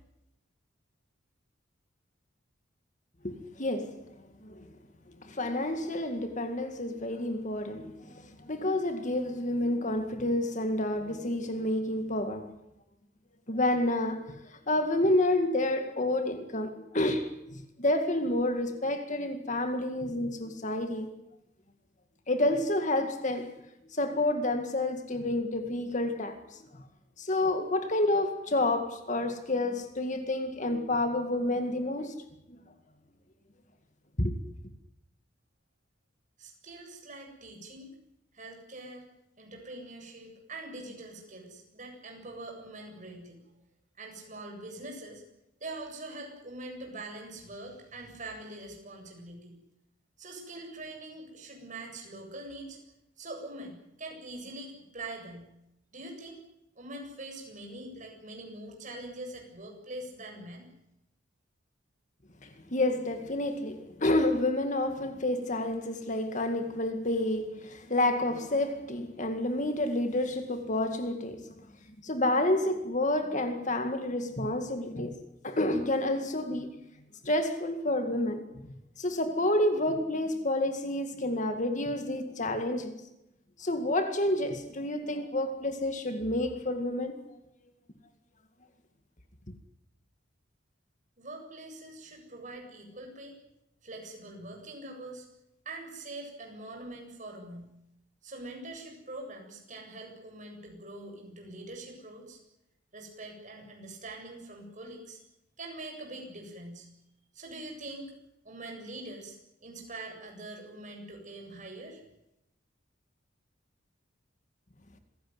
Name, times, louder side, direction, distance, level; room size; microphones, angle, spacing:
voice 1, 3.2-4.1 4.4-4.7 5.2-12.5 13.5-21.1 22.3-23.5 23.9-26.8 27.2-32.1 32.5-32.6 34.2-34.4 62.4-71.5 72.0-76.8 77.2-82.9 83.6-87.2, left 1 dB, 40° left, 2.1 m, -29 dB
voice 2, 36.4-37.9 38.3-39.1 39.4-43.4 44.0-45.2 45.6-49.6 50.2-52.8 53.2-55.5 55.9-56.4 56.8-60.7 91.2-93.4 93.8-95.2 95.6-97.7 98.2-102.4 102.9-105.2 105.6-106.9 107.3-108.1 108.4-112.0, right 2 dB, 40° right, 7.8 m, -43 dB
26.5 x 17.0 x 9.5 m
head